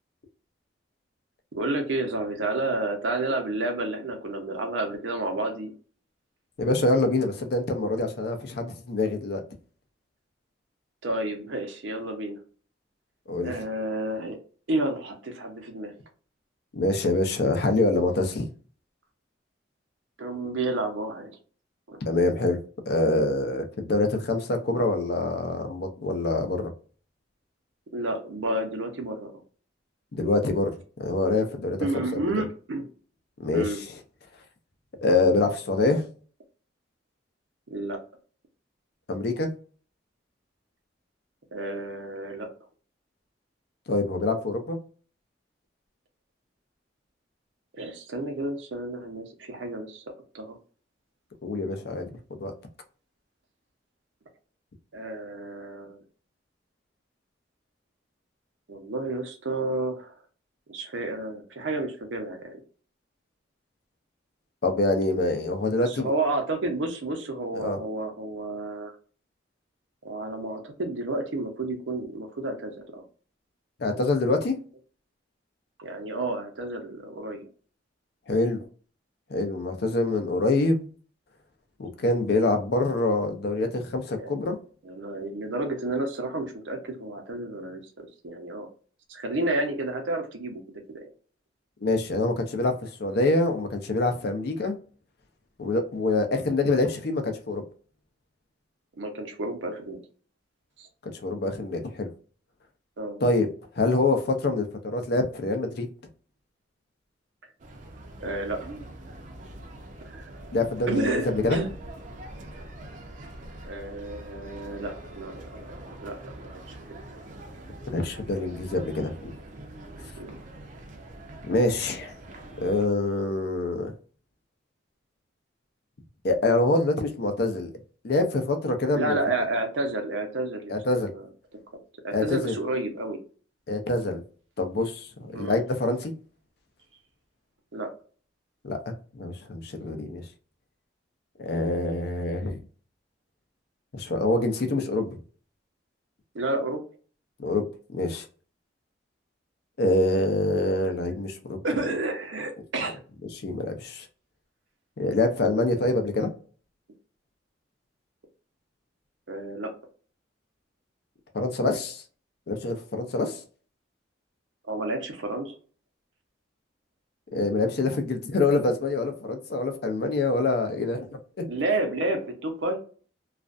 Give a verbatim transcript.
بقول لك ايه يا صاحبي، تعالى تعالى نلعب اللعبة اللي احنا كنا بنلعبها قبل كده مع بعض دي. يا باشا يلا بينا، بس ابدأ انت المرة دي عشان انا مفيش حد في دماغي دلوقتي. طيب ماشي، يلا بينا. قول لي. آه يلا، حطيت حد في دماغي. ماشي يا باشا، حالي ولا معتزل؟ كان بيلعب اه عادي. تمام حلو. آه في الدوريات الخمسة الكبرى ولا ولا بره؟ لا، بقى دلوقتي بره. دلوقتي بره، يعني هو لعب في الدوريات الخمسة قبل كده. ماشي. آه بيلعب في السعودية؟ لا. أمريكا؟ آه لا. طيب هو بيلعب في أوروبا؟ استنى كده عشان انا ناسي في حاجة بس سقطتها. قول يا باشا عادي، خد وقتك. آه والله يا اسطى، مش فاكر في حاجة، مش فاكرها يعني. طب يعني ما هو بس دلوقتي. هو اعتقد، بص بص هو اه هو هو وعلى ما أعتقد دلوقتي المفروض يكون المفروض اعتزل اه. اعتزل دلوقتي؟ يعني اه اعتزل قريب. حلو. حلو، معتزل من قريب. وكان بيلعب بره الدوريات الخمسة يعني الكبرى. يعني لدرجة إن أنا الصراحة مش متأكد هو اعتزل ولا لسه، بس يعني اه بس خلينا يعني كده هتعرف تجيبه كده كده يعني. ماشي، انا ما كانش بيلعب في السعوديه وما كانش بيلعب في امريكا. ولا- واخر نادي ما لعبش فيه ما كانش في اوروبا. ما ما كانش في أوروبا آخر نادي. كانش في اوروبا اخر نادي، حلو. اه. طيب هل هو في فتره من الفترات لعب في ريال مدريد؟ آه، لا. لعب في الدوري الانجليزي قبل كده؟ آه لا لا لا لا ما عملش كده. ما لعبش في الدوري الانجليزي قبل كده. ماشي. أه... يعني هو دلوقتي مش معتزل، لعب في فتره كده من لا لا الفترات. اعتزل اعتزل يا اسطى، اعتزل. أنا افتكرت اعتزل بس اعتزل. قريب قوي. اعتزل. طب بص، مم. اللعيب ده فرنسي؟ لا. لا ده مش مش الدوري، ماشي. أه... مش هو جنسيته مش اوروبي؟ لا أوروبي. اوروبي، ماشي. آه لعيب مش أوروبي. ماشي، ما لعبش. آه، لعب في ألمانيا طيب قبل كده؟ آه لا. فرنسا بس؟ ما لعبش غير في فرنسا بس؟ هو ما لعبش في فرنسا. آه ما لعبش لا في إنجلترا ولا في أسبانيا ولا في فرنسا ولا في ألمانيا ولا إيه ده؟ لعب لعب في التوب فايف.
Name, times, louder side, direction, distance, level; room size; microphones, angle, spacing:
voice 1, 1.5-5.7 11.0-12.4 13.4-14.4 14.7-15.9 20.2-21.4 21.9-22.0 27.9-29.3 31.8-32.9 33.5-33.8 37.7-38.0 41.5-42.5 47.8-50.6 54.9-56.0 58.7-60.1 60.7-62.6 65.8-68.9 70.0-73.0 73.9-74.0 75.8-77.4 84.2-84.4 84.8-88.7 89.1-90.6 90.9-91.1 99.0-100.0 100.8-100.9 103.0-103.2 108.2-108.6 110.0-110.3 110.9-111.7 113.7-117.2 120.2-120.3 128.9-131.3 132.0-133.2 135.3-135.5 137.7-137.9 146.3-146.8 151.6-153.0 159.3-159.7 164.7-165.5 171.5-172.8, right 2 dB, 85° right, 0.7 m, -31 dB
voice 2, 6.6-9.4 13.3-13.5 16.7-18.5 22.1-22.6 22.9-26.7 30.1-32.4 33.4-33.8 35.0-36.0 39.1-39.5 43.9-44.8 51.4-52.5 64.6-66.1 67.5-67.8 73.8-74.5 78.3-78.6 79.3-80.9 81.8-84.6 91.8-94.8 95.6-97.6 101.0-102.1 103.2-103.5 103.8-105.9 110.5-111.6 117.9-119.3 121.5-122.1 122.6-123.9 126.2-127.7 128.0-129.2 130.7-131.1 132.1-132.6 133.7-134.2 134.6-136.1 138.6-140.2 141.4-142.6 143.9-145.2 147.4-147.6 147.9-148.2 149.8-151.6 153.3-154.1 155.0-156.3 161.3-162.0 162.5-163.4 167.3-171.4, left 2 dB, 60° left, 0.5 m, -25 dB
sound 1, 107.6-122.9, right 1 dB, 45° right, 0.5 m, -43 dB
2.4 x 2.1 x 2.4 m
head